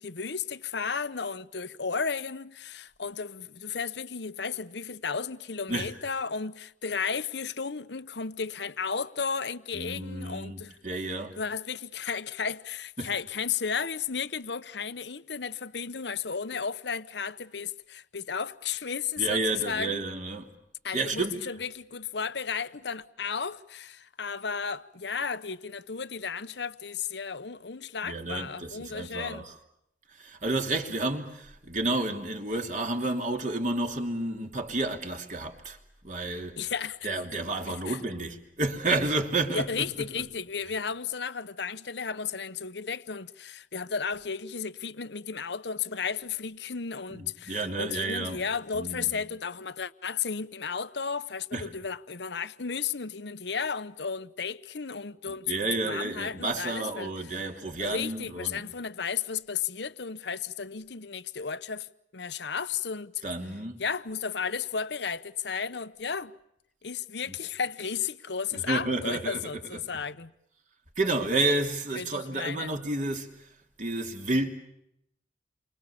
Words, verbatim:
die Wüste gefahren und durch Oregon und du, du fährst wirklich, ich weiß nicht, wie viel tausend Kilometer und drei, vier Stunden kommt dir kein Auto entgegen und ja, ja. du hast wirklich kein, kein, kein, kein Service, nirgendwo keine Internetverbindung, also ohne Offline-Karte bist, bist aufgeschmissen ja, sozusagen. Ja, ja, ja, ja. Also ja, du musst dich schon wirklich gut vorbereiten, dann auch. Aber ja, die, die Natur, die Landschaft ist ja un, unschlagbar, ja, ne, das wunderschön. Ist also du hast recht, wir haben, genau, in den U S A haben wir im Auto immer noch einen, einen Papieratlas gehabt, weil ja. der, der war einfach notwendig. also. Ja, richtig, richtig. Wir, wir haben uns dann auch an der Tankstelle, haben uns einen zugelegt und wir haben dann auch jegliches Equipment mit im Auto und zum Reifenflicken und, ja, ne, und ja, hin und ja. her, Notfallset und auch eine Matratze hinten im Auto, falls wir dort über, übernachten müssen und hin und her und, und Decken und, und ja, ja, ja, ja. Wasser und, alles, weil, und ja, ja, Proviant. Richtig, weil du einfach nicht weißt, was passiert und falls es dann nicht in die nächste Ortschaft mehr schaffst und dann ja, musst auf alles vorbereitet sein und ja, ist wirklich ein riesig großes Abenteuer sozusagen. Genau, ja, es ist trotzdem da immer noch dieses, dieses Wild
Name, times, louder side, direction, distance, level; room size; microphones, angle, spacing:
voice 1, 0.0-10.8 11.4-20.0 20.8-29.4 36.6-37.1 37.6-38.0 39.5-57.1 57.8-63.1 63.8-66.3 66.8-70.3 71.9-72.8, left 6 dB, 70° left, 1.0 m, -34 dB
voice 2, 9.7-11.4 13.0-13.1 19.2-20.5 20.9-21.4 28.0-29.5 30.1-35.8 36.0-36.7 37.0-40.1 47.1-48.4 48.7-49.2 51.5-51.7 55.3-58.6 63.2-63.8 67.3-67.4 68.5-69.5 71.0-73.5 73.8-74.5, right 2 dB, 45° right, 2.9 m, -31 dB
29.5 x 25.5 x 7.1 m
head